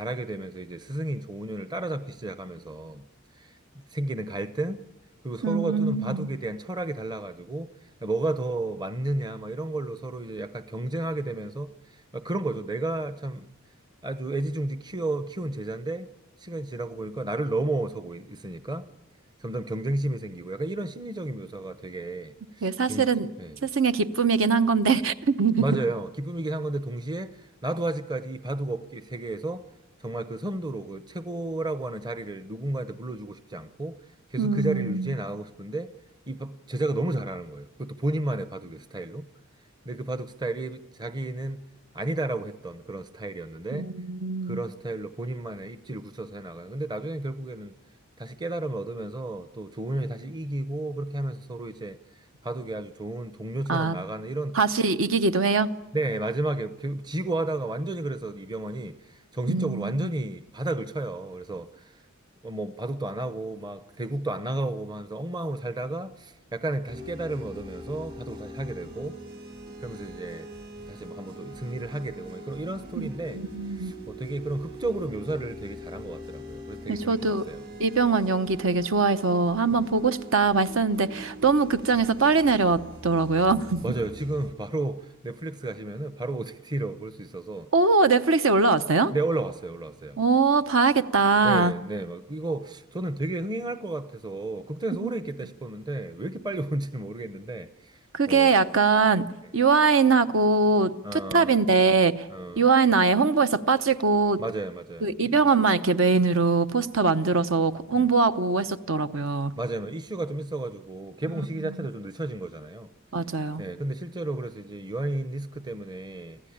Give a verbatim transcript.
자라게 되면서 이제 스승인 조은현을 따라잡기 시작하면서 생기는 갈등, 그리고 서로가 두는 음. 바둑에 대한 철학이 달라가지고 뭐가 더 맞느냐 막 이런 걸로 서로 이제 약간 경쟁하게 되면서 그런 거죠. 내가 참 아주 애지중지 키워 키운 제자인데 시간이 지나고 보니까 나를 넘어서고 있으니까 점점 경쟁심이 생기고 약간 이런 심리적인 묘사가 되게 사실은 네. 스승의 기쁨이긴 한 건데 맞아요. 기쁨이긴 한 건데 동시에 나도 아직까지 이 바둑업계 세계에서 정말 그 선두로 그 최고라고 하는 자리를 누군가한테 물려주고 싶지 않고 계속 음. 그 자리를 유지해 나가고 싶은데 이 제자가 너무 잘하는 거예요. 그것도 본인만의 바둑의 스타일로. 근데 그 바둑 스타일이 자기는 아니다라고 했던 그런 스타일이었는데 음. 그런 스타일로 본인만의 입지를 굳혀서 해나가요. 근데 나중에 결국에는 다시 깨달음을 얻으면서 또 조은현이 다시 이기고 그렇게 하면서 서로 이제 바둑이 아주 좋은 동료처럼 아, 나가는 이런. 다시 이기기도 해요? 네, 마지막에 지고 하다가 완전히 그래서 이병헌이 정신적으로 음. 완전히 바닥을 쳐요. 그래서 뭐 바둑도 안 하고 막 대국도 안 나가고 하면서 엉망으로 살다가 약간의 다시 깨달음을 얻으면서 바둑을 다시 하게 되고 그러면서 이제 다시 한 번 또 승리를 하게 되고 그런 이런 스토리인데 뭐 되게 그런 극적으로 묘사를 되게 잘한 것 같더라고요. 그래서 되게 저도 이병헌 연기 되게 좋아해서 한번 보고 싶다 말씀했는데 너무 극장에서 빨리 내려왔더라고요. 맞아요. 지금 바로 넷플릭스 가시면은 바로 오티티로 볼 수 있어서. 오, 넷플릭스에 올라왔어요? 네, 올라왔어요. 올라왔어요. 오, 봐야겠다. 네, 네, 막 이거 저는 되게 흥행할 것 같아서 극장에서 오래 있겠다 싶었는데 왜 이렇게 빨리 오는지는 모르겠는데. 그게 어, 약간 유아인하고 어, 투탑인데 어, 유아인 아예 홍보에서 빠지고 맞아요, 맞아요. 그 이병헌만 이렇게 메인으로 포스터 만들어서 홍보하고 했었더라고요. 맞아요. 이슈가 좀 있어가지고 개봉 시기 자체도 좀 늦춰진 거잖아요. 맞아요. 네, 근데 실제로 그래서 이제 유아인 리스크 때문에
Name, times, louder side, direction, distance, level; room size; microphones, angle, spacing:
voice 1, 0.0-3.0 3.4-4.8 5.2-7.7 8.0-11.7 12.1-13.5 14.0-16.1 16.4-18.9 19.4-23.1 23.4-23.7 25.6-29.7 30.0-34.0 34.3-35.9 36.3-39.3 39.9-41.6 41.9-43.9 44.5-47.7 48.2-52.0 52.4-54.6 55.9-61.9 62.4-69.2 69.8-70.5 70.9-73.4 73.7-77.6 79.7-79.9 83.8-87.7 89.1-90.2 91.4-98.0 98.3-98.6 101.0-101.6 102.3-102.7 104.4-105.4 107.9-108.1 109.6-112.9 113.6-116.4, right 2 dB, 20° right, 0.7 m, -32 dB
voice 2, 5.4-6.3 22.6-23.3 23.6-25.6 34.4-35.1 43.7-44.6 53.7-54.0 54.5-55.7 59.5-60.1 73.0-73.1 73.3-73.9 76.9-77.4 77.8-83.8 87.7-89.1 90.2-91.7 95.0-95.1 98.1-99.3 99.5-102.3 102.6-104.4 105.0-109.5 111.6-111.8 113.1-113.6, right 4 dB, 70° right, 0.9 m, -22 dB
sound 1, 66.9-84.5, equal, 55° right, 5.7 m, -42 dB
25.5 x 15.5 x 8.7 m
head